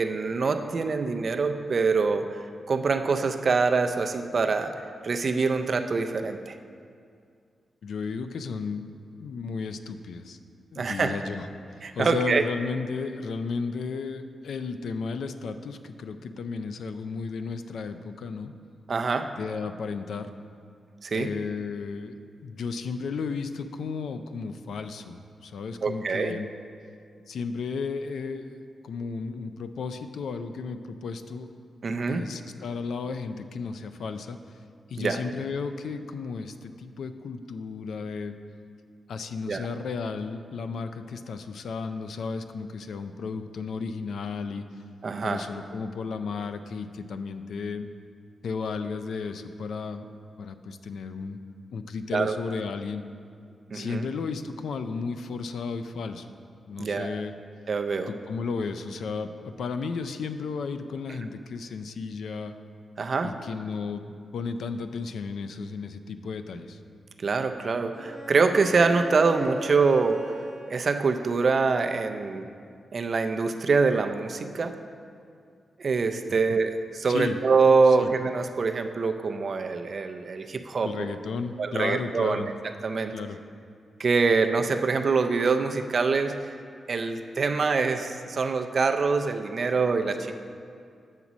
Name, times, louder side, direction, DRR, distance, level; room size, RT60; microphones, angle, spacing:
voice 1, 0.0-4.8 5.0-6.5 10.8-11.1 11.8-12.4 18.9-19.3 21.0-21.3 25.8-26.4 31.8-32.3 35.0-35.2 39.5-39.7 45.0-45.5 52.1-52.3 53.7-54.1 56.8-57.2 57.7-58.1 63.0-63.3 67.2-70.4 70.7-72.5 72.9-74.8 75.8-81.1 81.6-82.4 82.8-83.1 84.0-86.4 86.9-90.3, right 4 dB, 45° right, 6 dB, 0.4 m, -25 dB
voice 2, 7.8-8.9 9.2-10.4 10.7-11.5 11.9-18.5 19.4-20.3 21.1-22.2 22.4-26.5 27.3-31.5 32.1-34.4 34.9-38.4 39.1-44.7 45.2-47.9 48.4-50.1 50.4-51.4 51.7-53.0 53.7-56.3 56.7-57.3 58.1-62.5 63.2-66.8 76.3-76.4 77.1-77.4 77.9-78.1 80.8-82.5 83.1-83.4, left 5 dB, 80° left, 9 dB, 0.3 m, -34 dB
Bowed string instrument, 67.9-71.4, equal, 30° left, 1.5 m, -39 dB
7.3 x 4.0 x 6.0 m, 2.3 s
wide cardioid pair, 130°, 0 cm